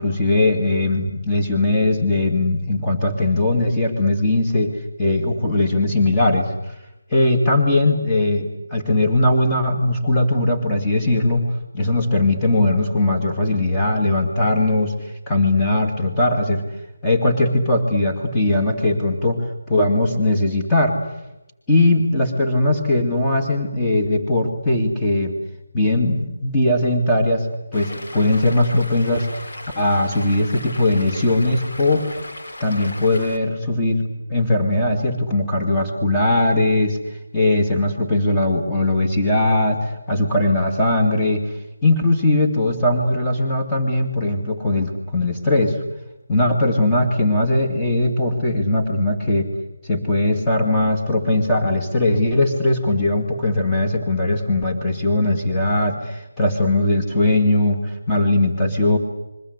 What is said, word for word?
inclusive eh, lesiones de, en cuanto a tendones, ¿cierto? Un esguince eh, o lesiones similares. Eh, también eh, al tener una buena musculatura, por así decirlo, eso nos permite movernos con mayor facilidad, levantarnos, caminar, trotar, hacer eh, cualquier tipo de actividad cotidiana que de pronto podamos necesitar. Y las personas que no hacen eh, deporte y que viven vidas sedentarias, pues pueden ser más propensas a sufrir este tipo de lesiones o también poder sufrir enfermedades, ¿cierto? Como cardiovasculares, eh, ser más propensos a la, a la obesidad, azúcar en la sangre. Inclusive todo está muy relacionado también, por ejemplo, con el, con el estrés. Una persona que no hace eh, deporte es una persona que se puede estar más propensa al estrés, y el estrés conlleva un poco de enfermedades secundarias como depresión, ansiedad, trastornos del sueño, mala alimentación,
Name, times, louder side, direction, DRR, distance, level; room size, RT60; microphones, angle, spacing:
voice 1, 0.0-4.7 5.0-6.5 7.1-11.5 11.7-14.9 15.3-16.6 17.0-19.4 19.7-21.0 21.7-25.3 25.7-27.5 27.7-29.3 29.8-32.1 32.6-34.0 34.3-37.0 37.3-41.5 41.8-45.8 46.3-49.5 49.9-57.8 58.1-59.0, left 2 dB, 10° left, -1 dB, 2.4 m, -19 dB
Stream, 27.7-33.4, left 1 dB, 60° left, 3.8 m, -36 dB
28.5 x 22.5 x 8.2 m, 0.93 s
figure-of-eight pair, 170°, 0 cm